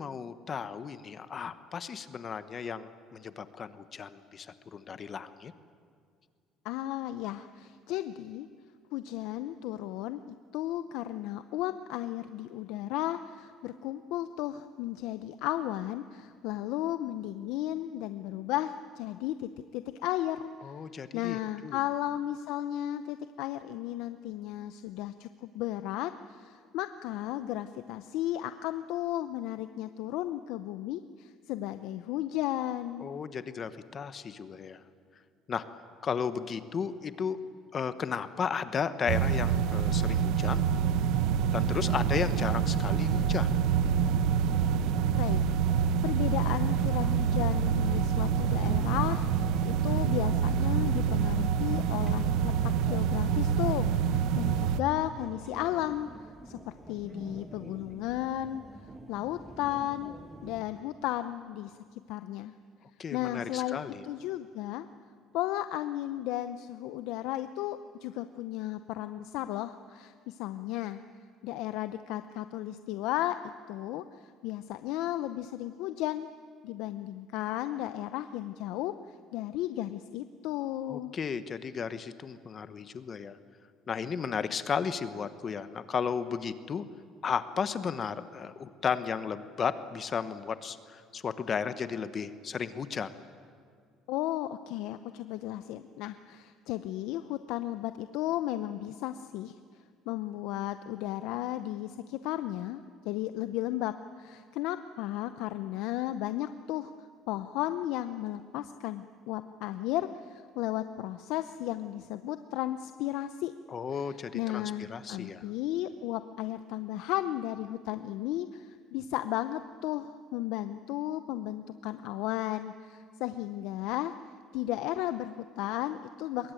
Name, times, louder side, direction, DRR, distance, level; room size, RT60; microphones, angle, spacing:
voice 1, 0.0-5.5 20.6-21.8 33.0-34.8 35.5-35.6 36.0-37.4 37.7-40.7 41.5-43.5 63.0-64.1 80.9-83.4 83.9-86.8 87.2-93.1 113.7-115.5, left 6 dB, 35° left, 12 dB, 1.1 m, -34 dB
voice 2, 6.6-8.5 8.9-20.8 21.1-33.1 45.2-45.4 45.7-56.1 56.5-58.6 59.1-60.1 60.4-62.5 63.1-63.8 64.0-64.9 65.3-71.0 71.4-73.4 73.7-76.3 76.6-78.9 79.3-81.2 94.1-99.6 100.1-106.9 107.3-113.5 113.9-124.1 124.5-126.5, left 13 dB, 80° left, 11 dB, 0.7 m, -34 dB
sound 1, 39.1-54.8, right 7 dB, 75° right, 0.8 m, -27 dB
sound 2, 40.8-60.6, right 1 dB, 15° right, 1.9 m, -46 dB
23.5 x 22.0 x 9.1 m, 2.1 s
cardioid pair, 125°, 0 cm